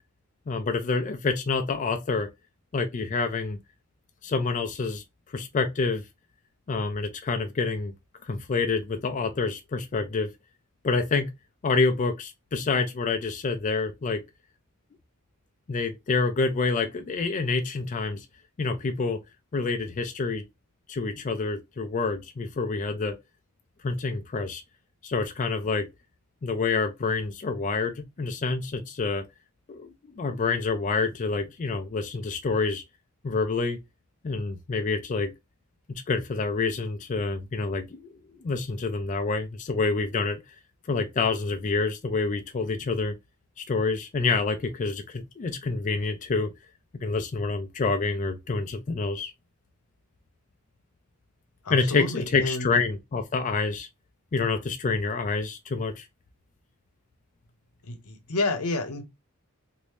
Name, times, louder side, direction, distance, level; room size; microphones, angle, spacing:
voice 1, 0.5-2.3 2.7-3.6 4.2-5.0 5.3-6.0 6.7-7.9 8.2-10.3 10.8-11.3 11.6-14.2 15.7-18.3 18.6-19.2 19.5-20.4 20.9-23.2 23.8-24.6 25.0-25.9 26.4-29.2 29.7-29.9 30.2-32.8 33.2-33.8 34.2-35.3 35.9-38.1 38.4-40.4 40.9-43.2 43.6-46.5 46.9-49.3 51.7-53.9 54.3-56.1, left 4 dB, 35° left, 0.4 m, -27 dB
voice 2, 51.6-52.7 57.8-59.0, left 2 dB, 85° left, 0.8 m, -30 dB
2.9 x 2.6 x 3.1 m
head